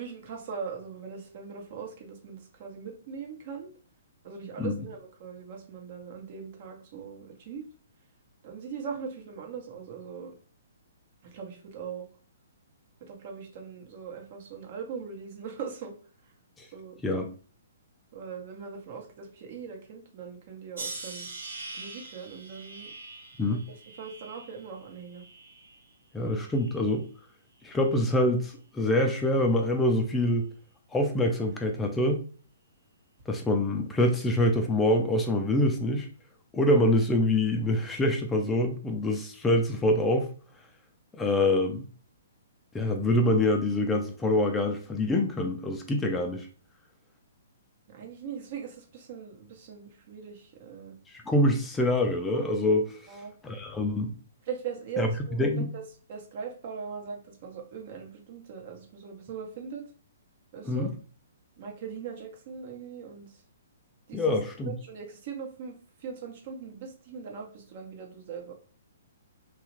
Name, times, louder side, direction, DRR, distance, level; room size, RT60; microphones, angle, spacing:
voice 1, 0.0-3.7 4.2-7.6 8.4-10.3 11.2-12.1 13.1-16.0 16.7-17.0 18.1-21.3 21.7-22.9 23.4-23.6 24.0-25.2 47.9-51.0 53.1-53.3 54.5-55.4 55.7-55.8 56.1-59.9 60.5-61.0 61.6-63.3 64.1-64.2 64.6-65.7 66.0-68.5, right 6 dB, 50° right, 2 dB, 0.8 m, -40 dB
sound 1, 20.8-25.9 26.3-27.0 27.8-28.1, right 3 dB, 75° right, 1.0 m, -43 dB
voice 2, 26.1-27.1 27.6-30.5 30.9-32.2 33.3-36.1 36.5-40.3 41.2-41.9 42.7-46.5 51.1-53.0 53.4-54.2 55.0-55.1 55.4-55.7 60.6-61.0 64.1-64.7, left 1 dB, 10° left, 3 dB, 0.4 m, -25 dB
2.9 x 2.4 x 3.0 m, 0.40 s
hypercardioid pair, 130°, 0 cm